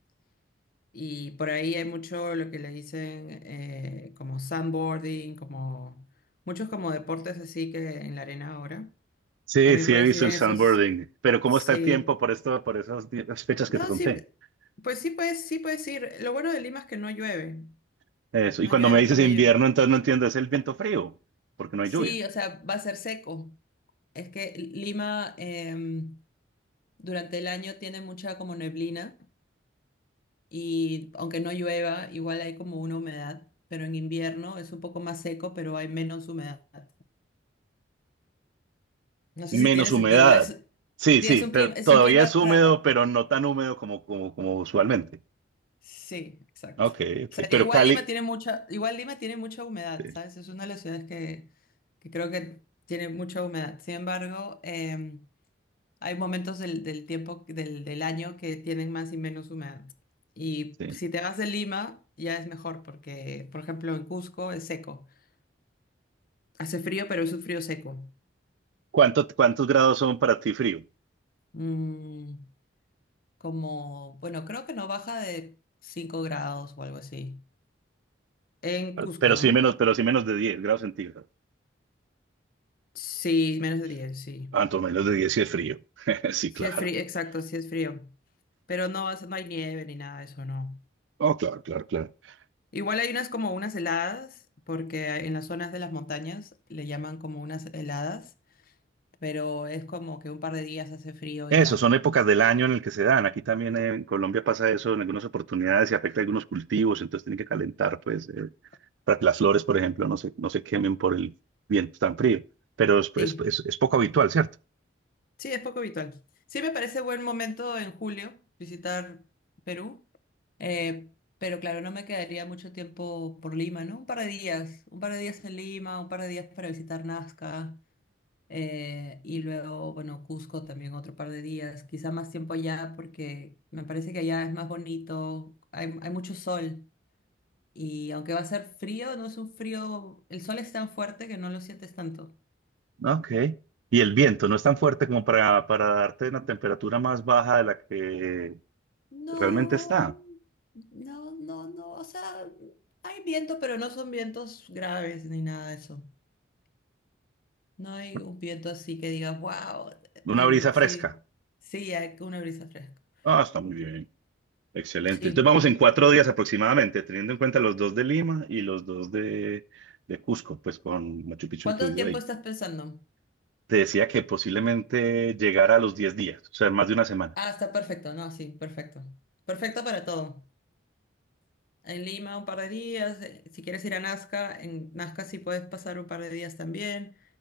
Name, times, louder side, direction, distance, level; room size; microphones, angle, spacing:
voice 1, 0.9-6.0 6.5-8.9 9.7-10.8 11.6-12.0 13.7-14.2 14.8-17.7 18.6-19.5 21.9-23.5 24.1-26.2 27.0-29.1 30.5-33.4 33.7-36.8 39.4-40.6 41.2-42.7 45.8-46.8 47.3-51.5 52.0-52.6 52.9-55.2 56.0-59.9 60.4-65.0 66.6-68.1 71.5-72.4 73.4-75.5 75.8-77.4 78.6-79.6 82.9-84.6 86.6-88.1 88.7-90.8 92.7-94.4 94.7-98.3 99.2-101.8 113.2-113.4 115.4-116.2 116.5-119.2 119.7-120.0 120.6-121.1 121.4-127.8 128.5-136.8 137.8-142.3 149.1-150.4 150.7-152.7 153.0-156.0 157.8-161.1 161.7-162.9 165.1-165.4 171.6-173.0 177.4-179.1 179.5-180.4 181.8-187.1, left 3 dB, 50° left, 0.7 m, -33 dB
voice 2, 9.5-14.2 18.3-21.1 21.6-22.1 39.5-40.5 41.0-45.1 46.8-48.0 60.8-61.0 68.9-70.8 79.0-81.1 84.5-85.8 86.1-86.9 91.2-92.1 101.5-108.5 109.1-111.3 111.7-112.4 112.8-114.5 143.0-143.6 143.9-148.5 149.4-150.1 160.3-161.1 163.2-164.0 164.7-169.6 170.1-172.1 173.7-177.3, right 7 dB, 75° right, 0.4 m, -23 dB
13.0 x 6.3 x 3.8 m
head